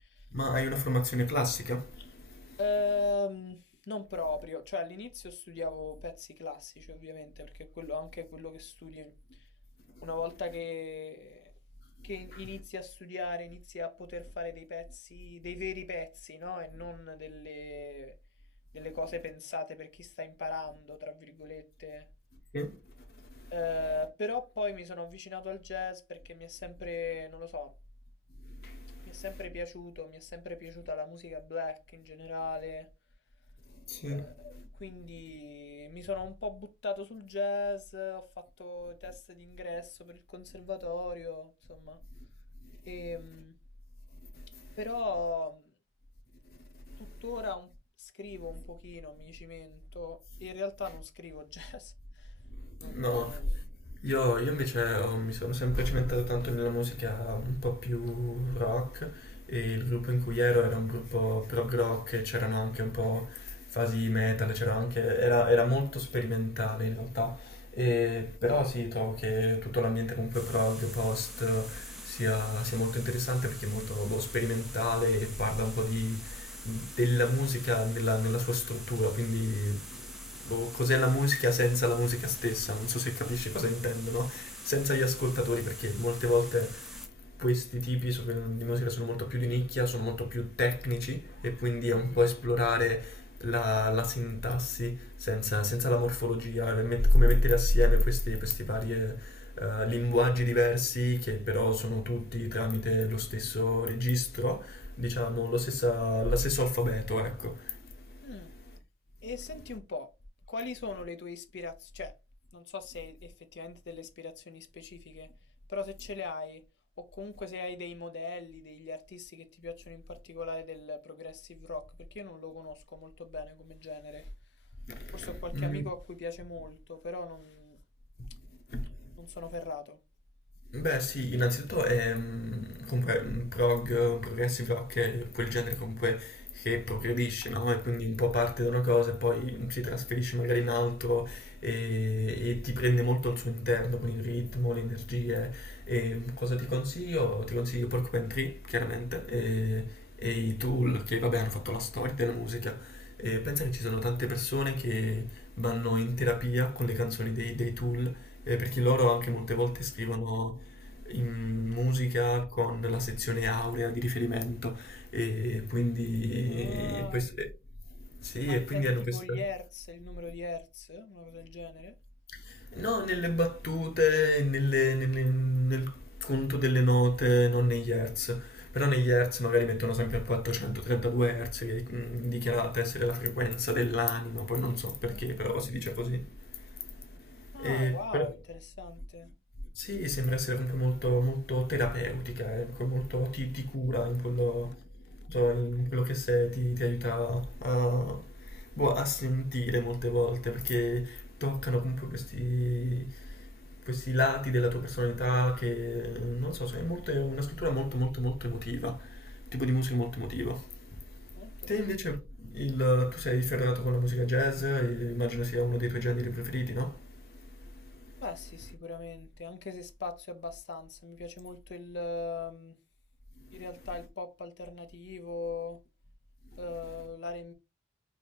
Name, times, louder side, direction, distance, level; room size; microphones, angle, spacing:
voice 1, 0.3-2.6 12.0-12.1 22.5-22.8 23.3-23.5 28.4-29.2 33.9-34.2 34.5-34.6 44.3-44.8 46.9-47.2 52.5-53.4 53.9-108.8 124.9-125.8 128.7-128.9 130.7-167.5 167.9-169.4 171.4-171.5 172.3-188.3 189.8-218.2 223.4-223.6 226.5-226.6, left 1 dB, 60° left, 0.8 m, -30 dB
voice 2, 2.6-3.6 3.9-9.1 10.0-11.5 12.0-18.1 18.7-22.1 23.5-27.7 29.1-32.9 34.1-42.0 42.9-43.5 44.8-45.7 47.0-47.7 48.0-51.9 52.2-52.3 52.8-53.5 91.9-92.2 108.2-108.5 109.2-110.1 110.5-112.1 112.5-115.3 115.7-116.6 117.1-121.8 122.1-124.3 125.1-127.8 129.2-130.0 166.5-167.3 168.5-171.9 185.1-185.7 187.5-189.3 211.4-211.5 218.2-222.8 223.5-225.8 226.6-227.5, left 3 dB, 85° left, 0.5 m, -39 dB
Water running down the bath tub (easy), 70.3-87.1, equal, ahead, 0.4 m, -45 dB
4.9 x 2.7 x 2.7 m
head